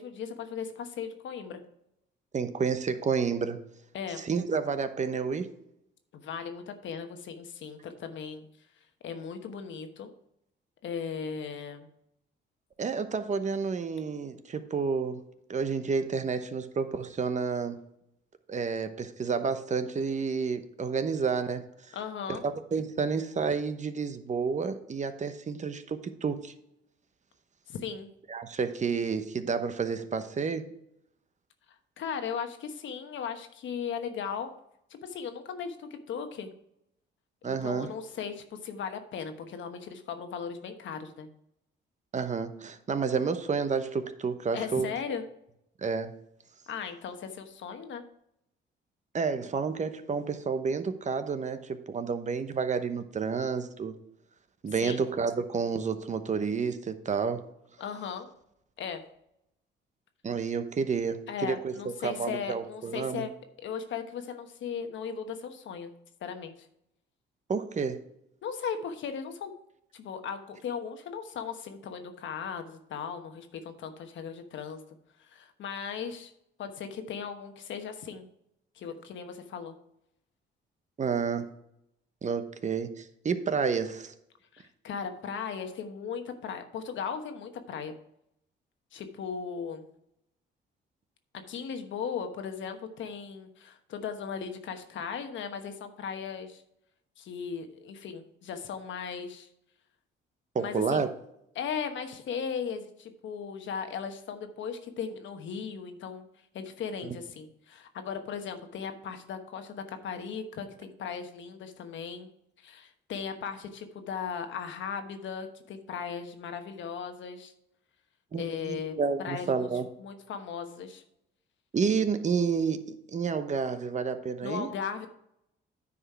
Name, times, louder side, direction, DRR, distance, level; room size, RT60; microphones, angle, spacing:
voice 1, 0.0-1.6 3.9-4.2 6.1-8.4 9.0-10.1 10.8-11.9 21.9-22.4 27.7-28.1 32.0-34.5 34.9-36.5 37.4-41.3 44.5-45.2 46.7-48.0 54.8-55.0 57.8-58.3 58.8-59.0 61.3-63.3 63.6-65.9 66.2-66.5 68.4-69.5 69.9-74.8 75.2-76.3 76.6-78.3 78.7-79.7 84.5-87.9 88.9-89.9 91.3-96.6 97.2-99.5 100.6-101.0 101.5-106.3 106.5-112.3 112.6-117.5 118.4-119.7 120.0-121.0 124.4-125.1, left 6 dB, 70° left, 7 dB, 1.2 m, -37 dB
voice 2, 2.3-3.6 4.2-5.5 12.8-15.2 15.5-17.8 18.5-22.0 22.3-22.4 22.7-26.5 28.3-30.7 37.4-37.9 42.1-44.9 45.8-46.1 49.1-53.9 54.6-57.4 60.2-61.7 62.0-63.3 67.5-68.0 81.0-81.5 82.2-84.1 100.5-101.1 107.1-107.2 118.3-119.8 121.7-124.7, right 5 dB, 35° right, 10 dB, 0.9 m, -30 dB
9.7 x 5.0 x 4.7 m, 0.78 s
cardioid pair, 90°, 20 cm